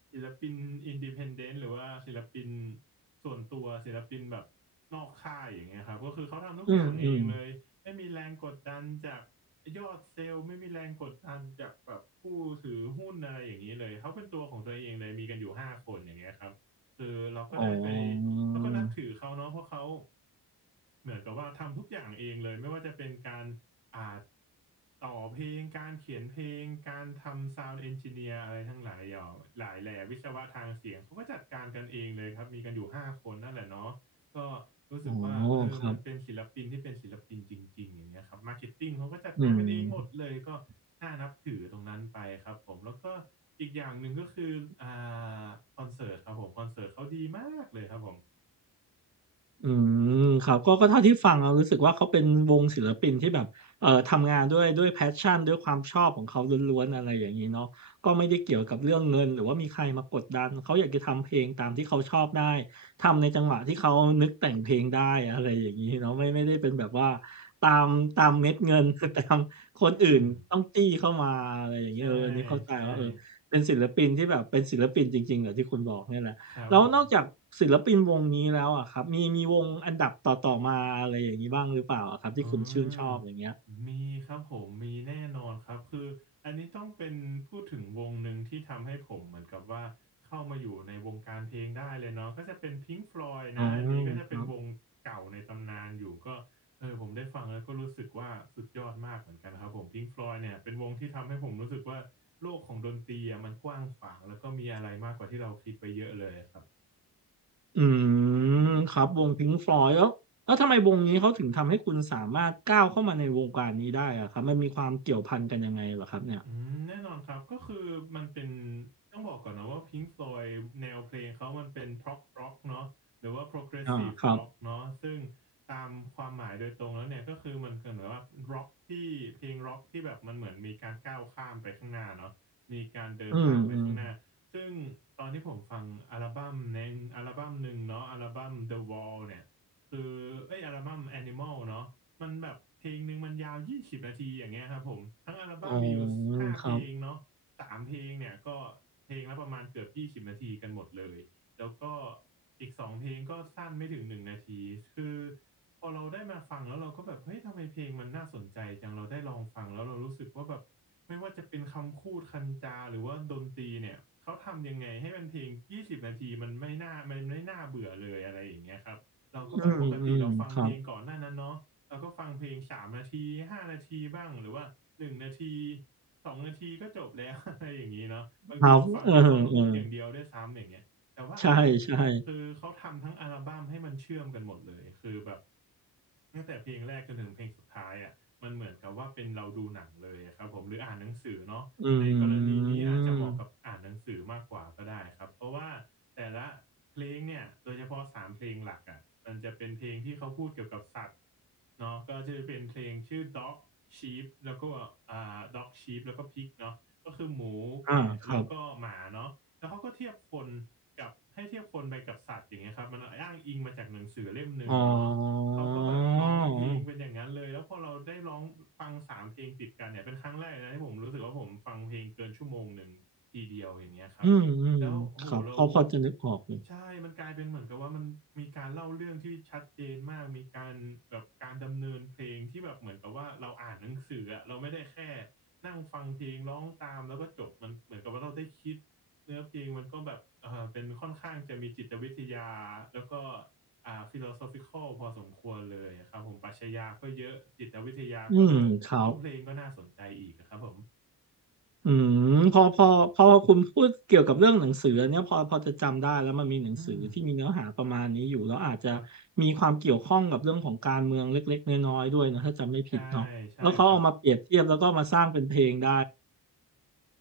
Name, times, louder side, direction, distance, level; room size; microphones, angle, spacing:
voice 1, 0.1-2.8 3.2-4.4 4.9-7.6 7.8-9.3 9.6-16.5 17.0-18.2 18.5-20.0 21.0-23.5 23.9-24.2 25.0-33.9 34.3-40.6 41.0-43.2 43.6-48.2 69.9-70.4 72.0-73.2 76.5-77.0 82.4-83.2 83.7-89.9 90.2-94.7 95.0-96.4 96.8-102.1 102.4-106.6 116.4-122.9 123.2-125.3 125.7-132.3 132.7-134.1 134.5-139.4 139.9-141.9 142.2-147.2 147.6-148.8 149.1-151.2 151.6-152.2 152.6-155.4 155.8-160.6 161.1-169.0 169.3-171.6 171.9-174.7 175.0-175.8 176.2-180.8 181.2-181.7 182.3-185.4 186.3-188.1 188.4-191.7 192.0-195.8 196.2-196.6 196.9-199.0 199.2-201.1 201.8-206.8 207.0-209.3 209.6-210.6 211.0-215.1 215.5-223.0 223.3-224.3 224.8-225.8 226.6-235.3 235.6-238.8 239.3-243.5 243.8-248.7 249.0-250.8 256.7-257.2 258.9-259.0 262.9-264.0, right 4 dB, 75° right, 3.0 m, -41 dB
voice 2, 6.7-7.3 17.6-18.9 35.0-36.0 39.4-39.9 49.6-53.5 53.8-73.1 73.5-83.5 93.6-94.5 107.7-110.1 110.5-116.4 123.9-124.4 133.3-134.0 145.6-146.8 169.5-170.7 178.6-179.8 181.4-182.2 191.8-193.4 207.9-208.5 214.7-216.8 224.2-226.6 248.3-249.2 251.8-259.0 259.4-263.3 263.6-266.0, right 5 dB, 45° right, 1.2 m, -25 dB
11.0 x 4.5 x 3.0 m
cardioid pair, 45°, 41 cm